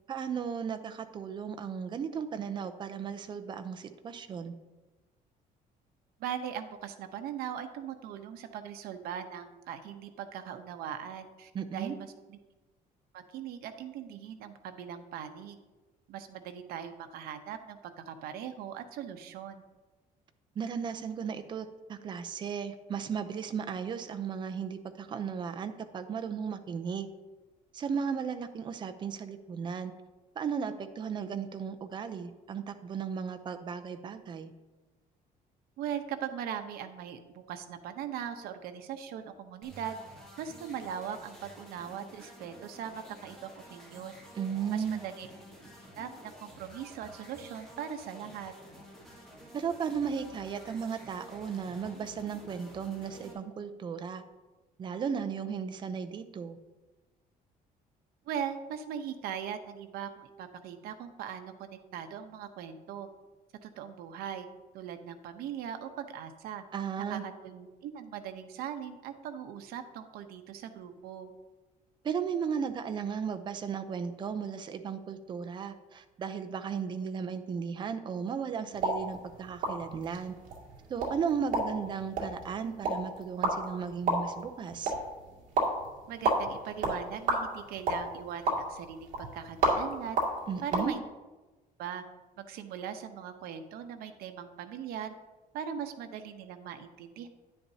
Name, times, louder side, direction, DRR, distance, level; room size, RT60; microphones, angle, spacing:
voice 1, 0.1-4.5 11.5-12.0 20.6-27.1 27.7-29.9 30.4-34.5 44.3-45.0 49.5-54.2 54.8-56.6 66.7-67.2 72.0-80.3 80.9-84.9 90.5-90.9, right 7 dB, 30° right, 8 dB, 0.6 m, -35 dB
voice 2, 6.2-12.4 13.1-15.6 16.1-19.6 35.8-39.9 40.4-44.2 44.7-45.3 46.0-46.1 46.4-48.5 58.3-63.1 63.6-64.5 64.7-66.6 67.1-71.3 86.1-90.2 90.6-91.0 91.8-92.0 92.4-95.1 95.5-97.3, right 8 dB, 85° right, 7 dB, 0.9 m, -40 dB
sound 1, 39.6-53.3, equal, 5° left, 1.9 m, -51 dB
sound 2, 78.7-90.9, right 2 dB, 60° right, 2.2 m, -33 dB
10.0 x 10.0 x 2.8 m, 1.2 s
cardioid pair, 170°, 15 cm